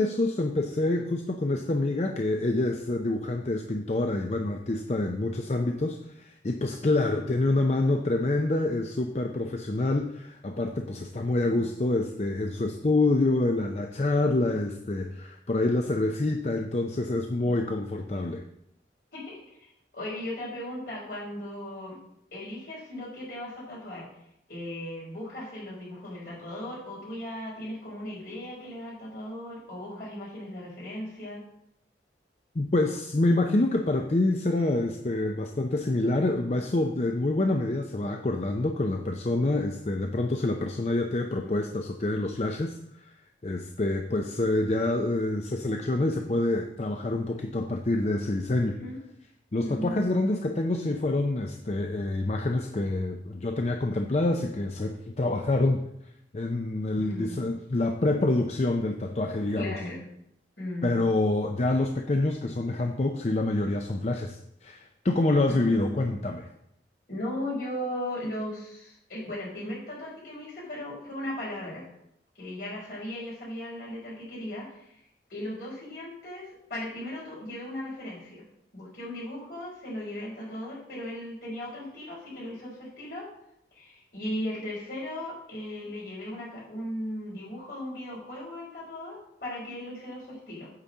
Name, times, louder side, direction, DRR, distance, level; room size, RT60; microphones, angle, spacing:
voice 1, 0.0-18.4 32.6-42.7 43.4-48.8 49.5-55.8 56.3-59.7 60.8-66.5, left 2 dB, 40° left, 4 dB, 0.5 m, -27 dB
voice 2, 19.1-19.7 19.9-22.0 22.3-24.1 24.5-31.4 41.4-41.5 48.6-49.0 49.6-50.1 57.0-57.4 59.6-60.0 60.6-60.9 65.5-66.1 67.1-71.9 72.4-75.0 75.3-78.4 78.7-83.3 83.7-90.7, left 1 dB, 65° left, -8 dB, 3.9 m, -37 dB
8.8 x 4.2 x 7.3 m, 0.77 s
head